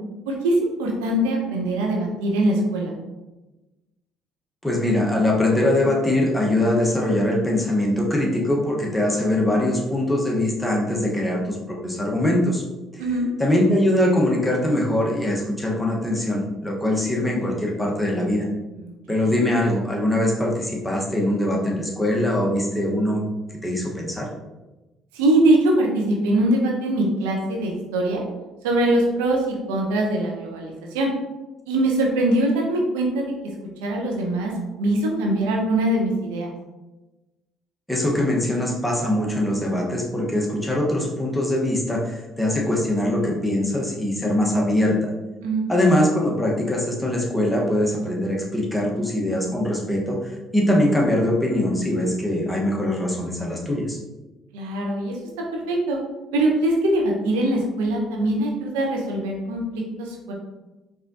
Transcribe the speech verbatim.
¿Por qué es importante aprender a debatir en la escuela? Pues mira, al aprender a debatir ayuda a desarrollar el pensamiento crítico porque te hace ver varios puntos de vista antes de crear tus propios argumentos. Ujú. También te ayuda a comunicarte mejor y a escuchar con atención, lo cual sirve en cualquier parte de la vida. Pero Ok. dime algo, ¿alguna vez participaste en un debate en la escuela o viste uno que te hizo pensar? Sí, de hecho participé en un debate en mi clase de historia sobre los pros y contras de la globalización y me sorprendió el darme cuenta de que escuchar a los demás me hizo cambiar alguna de mis ideas. Eso que mencionas pasa mucho en los debates porque escuchar otros puntos de vista te hace cuestionar lo que piensas y ser más abierta. Mm. Además, cuando practicas esto en la escuela, puedes aprender a explicar tus ideas con respeto y también cambiar de opinión si ves que hay mejores razones a las tuyas. Claro, y eso está perfecto, pero ¿crees que debatir en la escuela también ayuda a resolver conflictos fuertes?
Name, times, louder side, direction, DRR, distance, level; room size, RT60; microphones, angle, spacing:
voice 1, 0.3-2.9 13.0-13.3 18.8-18.9 19.2-19.3 25.1-28.2 28.6-31.1 31.7-33.2 33.8-34.5 34.8-36.5 45.4-45.6 54.5-55.2 55.5-56.0 56.3-60.3, right 1 dB, 85° right, 0 dB, 0.8 m, -22 dB
voice 2, 4.6-12.6 13.4-18.5 19.1-23.2 23.6-24.3 37.9-45.1 45.7-54.0, left 1 dB, 5° left, -2 dB, 1.2 m, -22 dB
4.7 x 3.8 x 2.8 m, 1.1 s
hypercardioid pair, 60°, 0 cm